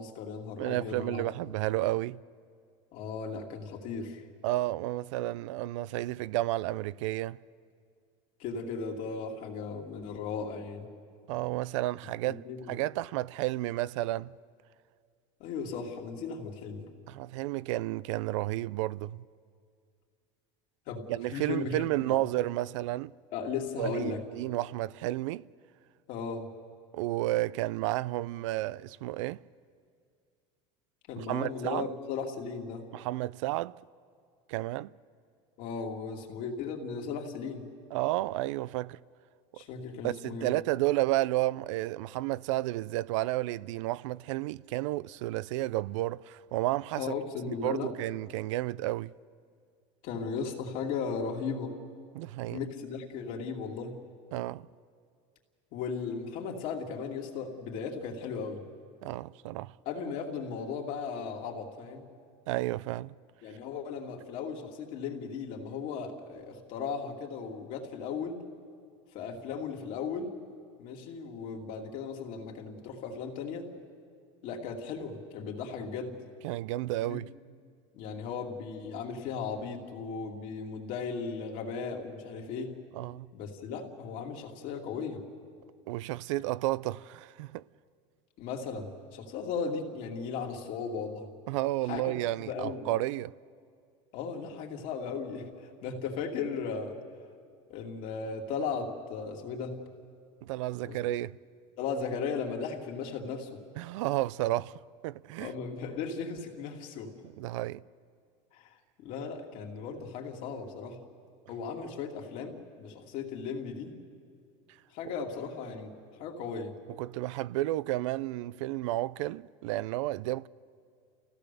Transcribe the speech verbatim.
اوسكار، يا نهار من ابيض الافلام اللي على. بحبها له قوي. اه لا كان خطير. اه مثلا قلنا صعيدي في الجامعة الأمريكية. كده كده ده حاجة من الروائع يعني. اه مثلا حاجات حاجات أحمد حلمي مثلا. ايوه صح، انا نسينا احمد حلمي. أحمد حلمي كان كان رهيب برضه. طب يعني في فيلم فيلم فيلم كده. الناظر مثلا، آه لسه هقول ولي الدين لك. وأحمد حلمي. اه وكان معاهم آه، اسمه إيه؟ كان محمد معاهم اللي سعد. هو صلاح سليم ده. محمد سعد كمان. اه هو اسمه ايه ده، ابن صلاح سليم. اه ايوه فاكر. مش فاكر كان بس اسمه التلاتة ايه. دول بقى اللي هو محمد سعد بالذات وعلاء ولي الدين واحمد حلمي كانوا ثلاثية جبارة. ومعاهم حسن اه اقسم حسني بالله برضو لا. كان كان جامد قوي. كانوا يا اسطى حاجة رهيبة. ده حقيقة. ميكس ضحك غريب والله. اه. والمحمد سعد كمان يا اسطى بداياته كانت حلوة قوي. اه بصراحة. قبل ما ياخد الموضوع بقى عبط، فاهم. ايوه فعلا. يعني هو لما في الاول شخصية الليمبي دي لما هو اخترعها كده وجت في الاول في افلامه اللي في الاول ماشي، وبعد كده مثلا لما كانت بتروح في افلام تانية لا كانت حلوة، كانت بتضحك بجد. كانت جامدة قوي. فاهم؟ يعني هو بيعمل فيها عبيط ومدعي الغباء ومش عارف ايه. اه بس لا هو عامل شخصية قوية. وشخصية قطاطة. مثلا شخصية زي دي يعني يلعن الصعوبة والله. اه والله حاجة يعني صعبة قوي. عبقرية. اه لا حاجة صعبة قوي. ده انت فاكر آه، ان آه، طلعت آه، اسمه ايه ده. طلعت زكريا. طلعت زكريا لما ضحك في المشهد نفسه. اه بصراحة. اه ما قدرش يمسك نفسه. ده حقيقي. لا لا كان برضه حاجة صعبة بصراحة. هو عمل شوية أفلام بشخصية الليمبي دي، حاجة بصراحة يعني حاجة قوية. وكنت بحب له كمان فيلم عوكل لأن هو ده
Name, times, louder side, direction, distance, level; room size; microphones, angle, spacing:
voice 1, 0.0-1.2 2.9-4.2 8.4-10.9 12.3-12.8 15.4-16.9 20.9-22.2 23.3-24.2 26.1-26.5 31.1-32.9 35.6-37.7 39.6-40.6 47.0-47.9 50.0-51.8 52.5-54.0 55.7-58.6 59.9-62.1 63.4-68.4 69.1-70.3 70.8-73.7 74.4-76.2 77.0-77.2 77.9-82.8 83.3-85.2 88.4-91.3 91.9-92.1 92.4-92.9 94.1-97.0 97.7-99.8 100.8-101.0 101.8-103.6 105.4-107.1 108.5-108.7 109.0-111.0 111.5-113.9 114.9-116.7, left 5 dB, 55° left, 2.7 m, -36 dB
voice 2, 0.6-2.2 4.4-7.4 11.3-14.3 17.1-19.2 21.1-23.1 23.8-25.4 26.9-29.4 31.2-31.9 32.9-33.8 34.5-34.9 37.9-39.0 40.0-47.1 47.5-49.1 52.1-52.6 54.3-54.6 59.0-59.8 62.5-63.1 76.4-77.3 82.9-83.3 85.9-87.6 91.5-93.3 100.4-101.4 103.8-104.8 105.0-105.5 107.4-107.8 115.0-115.1 117.0-120.5, right 16 dB, 80° right, 0.4 m, -32 dB
30.0 x 16.0 x 6.9 m
supercardioid pair, 130°, 16 cm